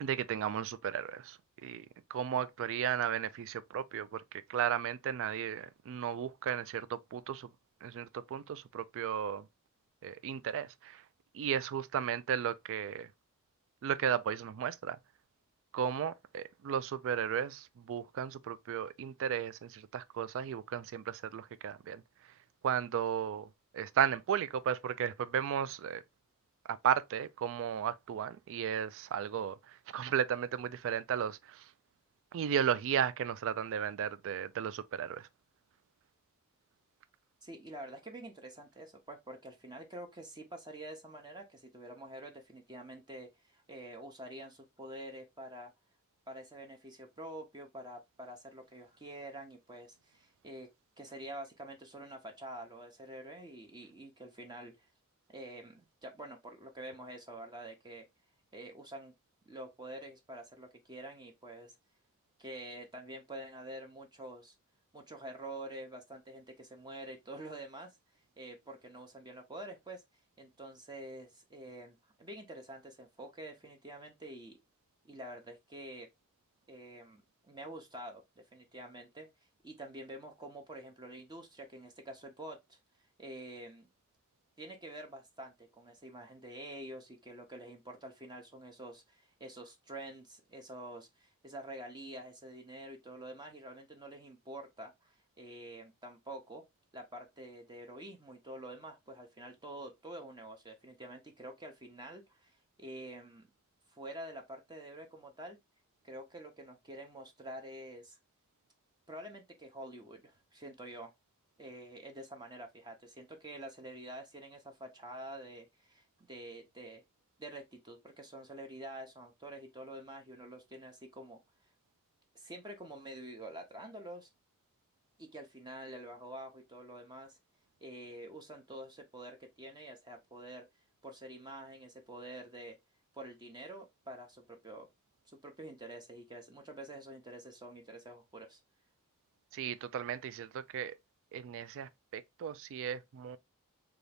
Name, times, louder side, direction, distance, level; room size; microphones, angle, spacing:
voice 1, 0.0-7.5 7.8-9.5 10.0-11.0 11.3-13.1 13.8-15.0 15.7-22.0 22.6-23.5 23.7-26.0 26.7-31.7 32.3-35.3 139.5-141.0 141.3-143.4, right 8 dB, 60° right, 0.3 m, -34 dB
voice 2, 37.4-45.7 46.3-50.7 51.0-54.9 55.3-58.1 58.5-59.1 59.5-61.8 62.4-64.5 64.9-68.0 68.4-70.0 70.4-74.6 75.0-76.1 76.7-79.3 79.6-82.8 83.2-83.9 84.6-96.6 96.9-102.5 102.8-103.5 103.9-105.6 106.0-108.2 109.1-111.1 111.6-117.0 117.4-121.4 122.3-124.3 125.2-127.4 127.8-130.7 131.0-132.8 133.1-134.9 135.3-138.6, right 1 dB, 20° right, 0.6 m, -47 dB
3.9 x 2.4 x 3.3 m
head